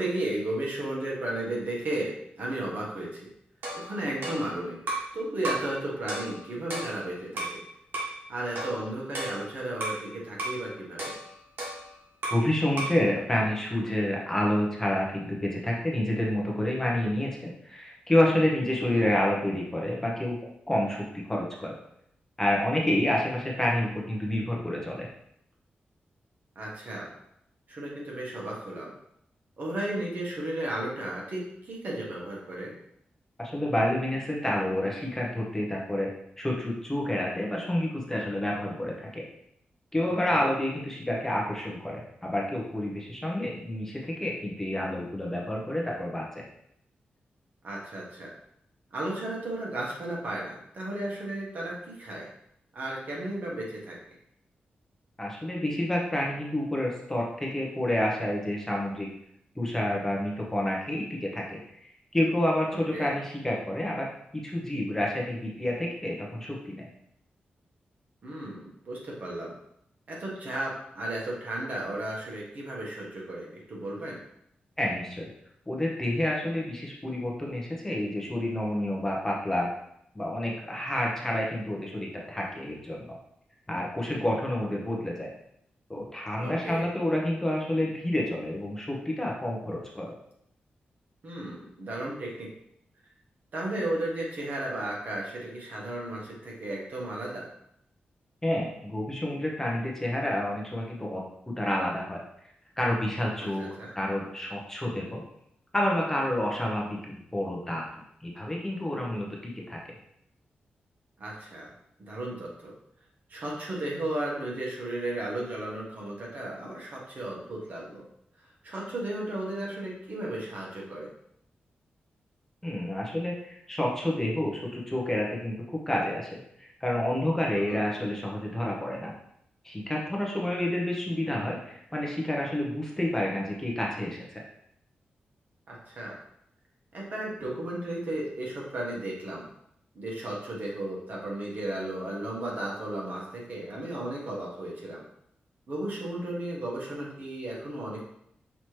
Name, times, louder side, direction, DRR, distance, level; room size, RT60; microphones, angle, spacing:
voice 1, 0.0-2.1 2.4-3.3 3.7-4.8 5.1-7.6 8.3-11.1 18.9-19.1 26.5-27.1 27.7-28.9 29.6-32.7 40.1-40.4 47.6-48.3 48.9-52.3 52.7-54.0 62.7-63.1 68.2-69.5 70.1-74.2 86.4-86.9 91.2-92.5 93.5-97.5 103.6-103.9 111.2-111.7 112.0-112.7 113.3-118.0 118.6-121.1 127.5-127.8 135.7-136.1 136.9-139.5 139.9-145.0 145.7-148.1, right 1 dB, 55° right, -3 dB, 1.3 m, -34 dB
sound 1, 3.6-5.2 5.4-5.7 6.1-7.6 7.9-8.2 8.6-10.0 10.4-10.6 11.0-12.5 12.8-13.1, right 2 dB, 75° right, 1.4 m, -35 dB
voice 2, 12.3-20.4 20.7-21.8 22.4-25.1 33.4-36.1 36.4-39.2 39.9-46.4 55.2-59.1 59.5-66.9 74.8-75.3 75.7-79.7 80.1-83.1 83.7-85.3 85.9-90.2 98.4-101.2 101.5-102.2 102.8-105.2 105.7-107.8 108.2-109.8 122.6-129.1 129.6-134.4, left 1 dB, 10° left, -2 dB, 0.8 m, -29 dB
5.7 x 2.9 x 3.2 m, 0.74 s
wide cardioid pair, 125°, 4 cm